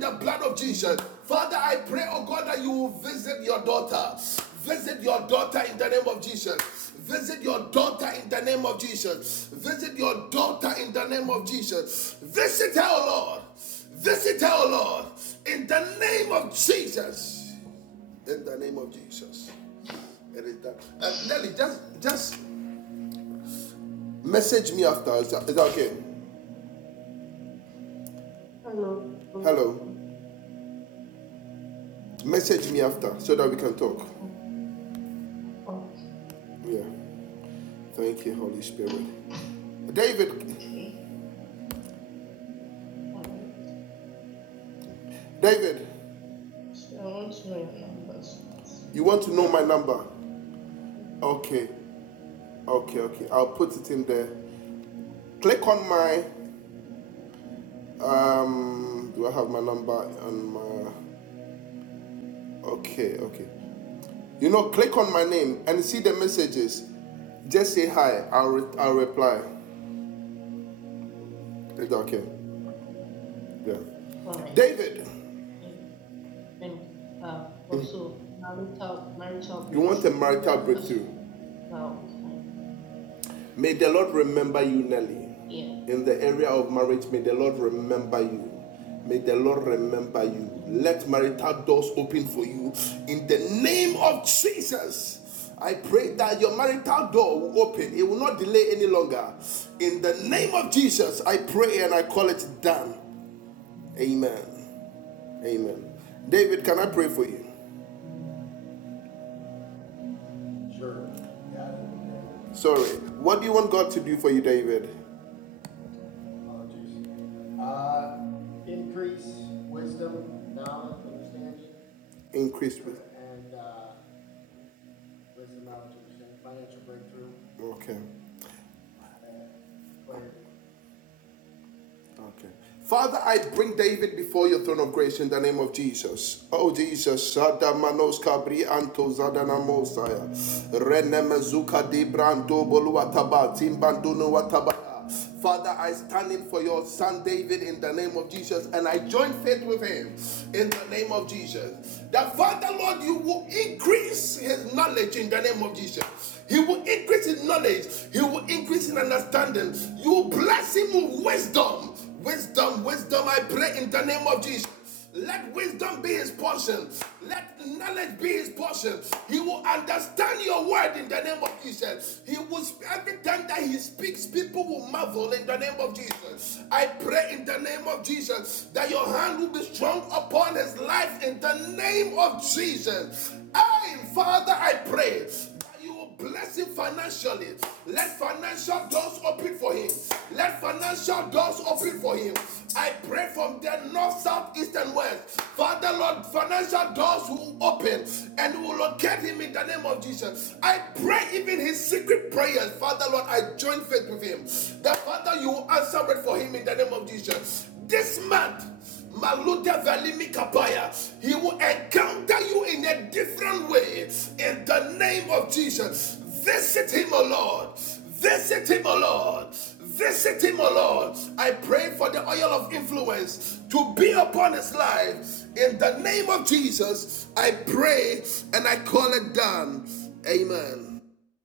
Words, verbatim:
the blood of Jesus. Father, I pray, oh God, that you will visit your daughter. Visit your daughter in the name of Jesus. Visit your daughter in the name of Jesus. Visit your daughter in the name of Jesus. Visit her, oh Lord. Visit her, oh Lord. In the name of Jesus. In the name of Jesus. It is done. Uh, Nelly, just, just message me after. Is that, is that okay? Hello. Hello. Message me after so that we can talk. Yeah. Thank you, Holy Spirit. David. David. I want to know your number. You want to know my number? Okay. Okay, okay. I'll put it in there. Click on my um do I have my number on my okay, okay. You know, click on my name and see the messages. Just say hi. I'll re- I'll reply. Is that okay? Yeah. Right. David. And uh, also marital marital. You want a marital breakthrough? Wow. May the Lord remember you, Nelly. Yeah. In the area of marriage, may the Lord remember you. May the Lord remember you. Let marital doors open for you. In the name of Jesus, I pray that your marital door will open. It will not delay any longer. In the name of Jesus, I pray and I call it done. Amen. Amen. David, can I pray for you? Sure. Yeah. Sorry. What do you want God to do for you, David? Apologies. Uh, increase wisdom, knowledge, understanding. Increase wisdom. And uh, wisdom, knowledge, understanding. Financial breakthrough. Okay. Uh, okay. Father, I bring David before your throne of grace in the name of Jesus. Oh Jesus, Sadamanos Kabri Anto Zadana Mosaya, Renemezuka di Brando Boluataba, Timbanduno Wataba. Father, I stand in for your son David in the name of Jesus, and I join faith with him in the name of Jesus. That Father, Lord, you will increase his knowledge in the name of Jesus. He will increase his knowledge. He will increase in understanding. You will bless him with wisdom. Wisdom, wisdom, I pray in the name of Jesus. Let wisdom be his portion. Let knowledge be his portion. He will understand your word in the name of Jesus. He will, every time that he speaks, people will marvel in the name of Jesus. I pray in the name of Jesus that your hand will be strong upon his life in the name of Jesus. I, Father, I pray bless him financially. Let financial doors open for him. Let financial doors open for him. I pray from the north, south, east, and west. Father, Lord, financial doors will open and will locate him in the name of Jesus. I pray even his secret prayers. Father, Lord, I join faith with him. That Father, you will answer it for him in the name of Jesus. This month, Maluda Valimi Kapaya, he will encounter you in a different way in the name of Jesus. Visit him, O Lord. Visit him, O Lord. Visit him, O Lord. I pray for the oil of influence to be upon his life. In the name of Jesus, I pray and I call it done. Amen.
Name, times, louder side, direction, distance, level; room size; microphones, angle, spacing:
voice 1, 0.7-1.0 8.9-9.0 11.2-11.5 14.0-14.1 19.5-20.0 21.0-21.5 28.6-29.0 29.3-29.5 34.1-34.3 35.7-36.0 37.9-38.0 38.9-39.0 39.3-39.5 40.4-41.0 43.1-43.5 46.7-48.8 51.0-51.1 71.2-71.3 74.2-74.6 75.6-75.8 76.6-76.8 77.2-80.1 80.8-80.9 81.7-82.4 85.5-85.8 90.6-90.8 93.9-94.0 100.3-100.5 103.8-104.0 106.8-107.0 108.0-108.5 109.3-109.5, equal, 5° right, 1.8 m, -39 dB
voice 2, 1.3-2.0 2.3-2.9 3.5-4.0 5.1-5.4 5.8-6.0 7.5-7.9 8.5-8.7 9.0-9.1 10.0-11.4 12.4-13.2 14.1-15.0 15.7-16.4 16.7-16.8 22.0-22.1 24.3-25.2 25.6-25.9 29.5-29.7 32.3-32.4 32.7-32.9 33.4-33.9 38.0-38.1 40.0-40.1 45.4-45.7 49.0-49.8 51.2-51.3 52.7-52.8 53.3-53.4 53.9-54.2 55.4-56.2 58.0-58.6 59.2-60.0 63.0-63.1 64.4-66.7 67.5-69.4 71.9-72.0 74.6-74.7 79.7-80.6 80.9-81.0 83.6-85.1 85.9-88.3 89.3-90.3 90.7-91.8 92.1-92.2 93.5-94.4 95.6-97.6 98.0-99.1 99.8-102.3 102.6-102.8 104.0-104.3 105.5-105.7 106.3-107.1 112.6-112.9 113.2-114.8 122.4-122.5 132.9-133.4 133.8-133.9 134.3-134.6 135.0-135.7 136.5-136.7 137.1-140.1 140.9-144.4 145.4-145.9 146.6-147.1 147.8-147.9 148.7-149.8 150.5-150.6 151.0-151.2 152.1-153.1 153.6-154.0 154.5-155.0 155.3-155.5 156.5-157.8 158.1-158.3 158.7-159.5 160.1-161.7 162.3-162.7 163.1-164.4 166.0-166.5 168.2-168.4 169.7-170.9 173.3-173.4 175.2-175.3 176.7-176.9 177.1-177.2 177.5-177.6 178.1-178.2 178.8-179.3 179.8-180.0 180.3-180.5 180.9-181.1 181.4-181.5 181.8-182.3 182.6-183.0 183.5-183.8 184.3-185.1 186.8-186.9 188.2-188.3 188.7-188.8 189.6-189.7 190.4-190.5 190.8-191.5 192.0-192.2 192.8-193.5 194.0-194.4 194.8-195.1 195.6-197.2 197.6-198.0 198.4-198.5 198.8-199.2 199.8-199.9 200.6-200.8 201.0-201.7 202.1-203.4 203.7-203.8 204.8-206.4 207.9-208.0 208.3-208.5 209.2-210.0 210.5-210.8 211.3-213.0 213.4-213.8 214.4-215.7 216.5-216.6 216.9-217.6 218.2-219.2 220.0-220.1 220.4-221.1 221.4-222.6 222.9-223.2 223.7-225.1 225.6-226.9 227.4-228.1 228.5-229.6 230.3-230.6, right 12 dB, 80° right, 0.5 m, -23 dB
voice 3, 47.8-55.5 56.2-59.5 77.7-78.7 79.0-80.1 80.4-83.6 85.2-86.0 87.1-87.5 87.8-89.4 90.0-90.8 92.4-93.3 95.1-95.8 99.6-99.8 103.2-104.0 104.8-106.3 108.0-112.6 114.0-114.1 115.3-118.1 118.7-120.2 120.5-121.8 122.8-124.0 125.3-127.3 129.2-129.5 130.1-130.5, left 6 dB, 55° left, 2.1 m, -44 dB
sound 1, 187.9-188.2 188.7-189.1 189.8-190.2 190.6-191.1 191.7-192.0 192.7-192.9, left 6 dB, 70° left, 2.1 m, -34 dB
7.2 x 6.7 x 4.4 m
cardioid pair, 100°, 14 cm